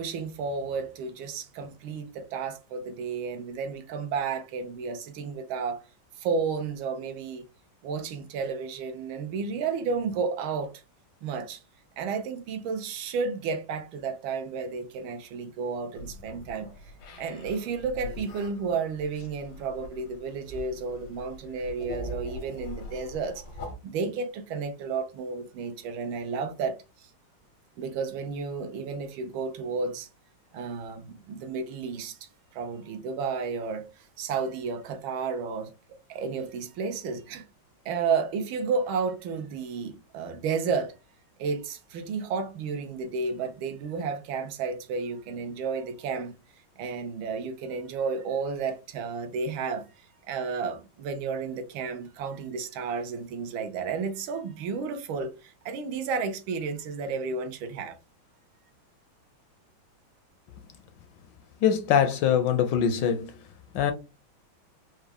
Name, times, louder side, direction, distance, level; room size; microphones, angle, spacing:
voice 1, 0.0-5.8 6.2-7.5 7.8-10.7 11.2-11.6 12.0-16.7 17.2-23.4 23.8-27.1 27.8-30.1 30.5-35.7 36.1-37.4 37.8-40.9 41.4-46.4 46.8-58.0, right 5 dB, 80° right, 1.5 m, -32 dB
sound 1, 16.0-23.8, left 1 dB, 90° left, 1.8 m, -42 dB
voice 2, 61.6-63.3 63.7-63.9, left 8 dB, 75° left, 1.1 m, -23 dB
4.7 x 2.2 x 3.3 m
omnidirectional pair, 2.2 m